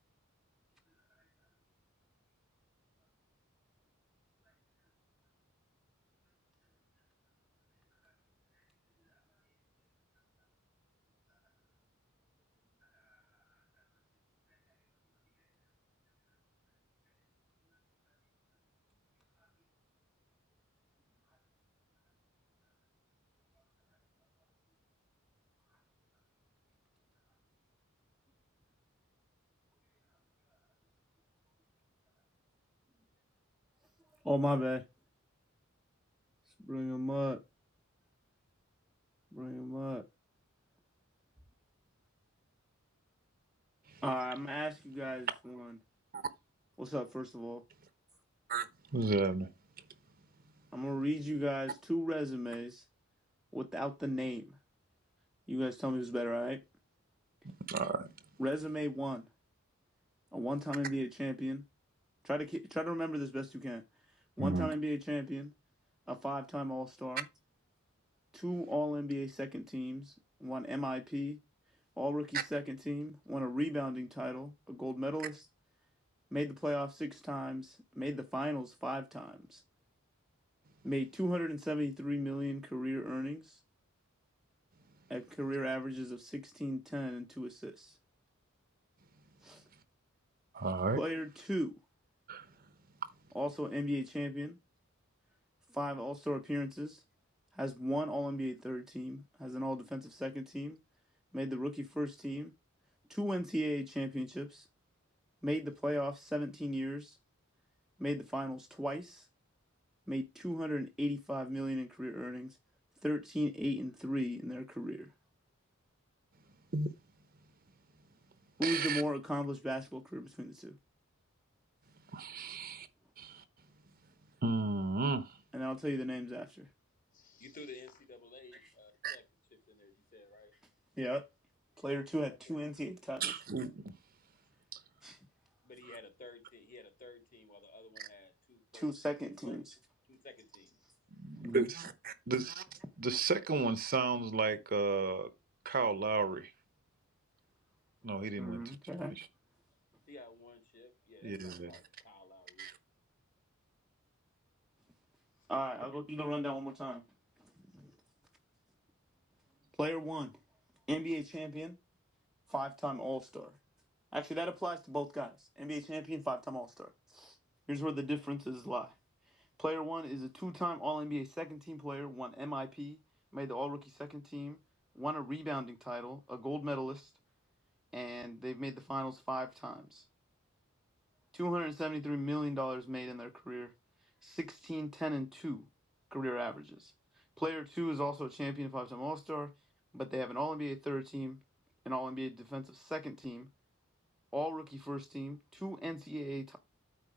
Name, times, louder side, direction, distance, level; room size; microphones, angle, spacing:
voice 1, 34.2-34.8 36.6-37.4 39.3-40.0 44.0-45.8 46.8-47.6 50.7-52.8 53.5-54.6 55.5-56.6 58.4-59.2 60.3-61.6 62.2-63.8 64.4-65.5 66.1-67.3 68.3-70.1 70.4-71.4 72.0-75.5 76.3-79.6 80.8-83.6 85.1-88.0 89.4-89.6 91.0-91.7 93.3-94.6 95.7-97.0 97.5-100.8 101.3-102.5 103.1-104.7 105.4-107.2 108.0-109.3 110.1-112.6 113.0-115.1 118.6-120.8 125.5-126.7 131.0-131.2 131.8-133.3 135.0-135.2 138.7-139.7 141.4-141.7 148.4-149.1 155.5-157.0 157.7-157.9 159.8-160.3 160.9-161.8 162.5-163.6 164.1-167.4 167.7-168.9 169.6-173.0 173.3-174.6 174.9-177.1 177.9-180.0 181.3-183.7 184.2-185.7 186.1-186.9 187.4-189.5 189.9-191.4 191.9-193.5 194.3-196.6, equal, ahead, 0.7 m, -37 dB
voice 2, 48.5-49.5 57.7-58.1 64.4-64.7 90.5-91.0 92.3-92.4 116.7-116.9 118.6-119.0 122.1-122.9 123.2-123.4 124.4-125.4 129.0-129.2 133.2-133.9 134.7-134.8 141.2-142.6 143.0-145.3 145.6-146.5 148.0-148.8 149.2-149.3 151.2-151.7 152.6-152.7, right 3 dB, 45° right, 0.8 m, -33 dB
voice 3, 127.1-129.2 129.7-130.5 132.3-132.6 135.6-138.9 139.2-139.6 140.1-140.8 150.1-152.7 155.4-155.5 155.8-155.9, left 2 dB, 40° left, 1.9 m, -54 dB
8.8 x 4.5 x 5.0 m
head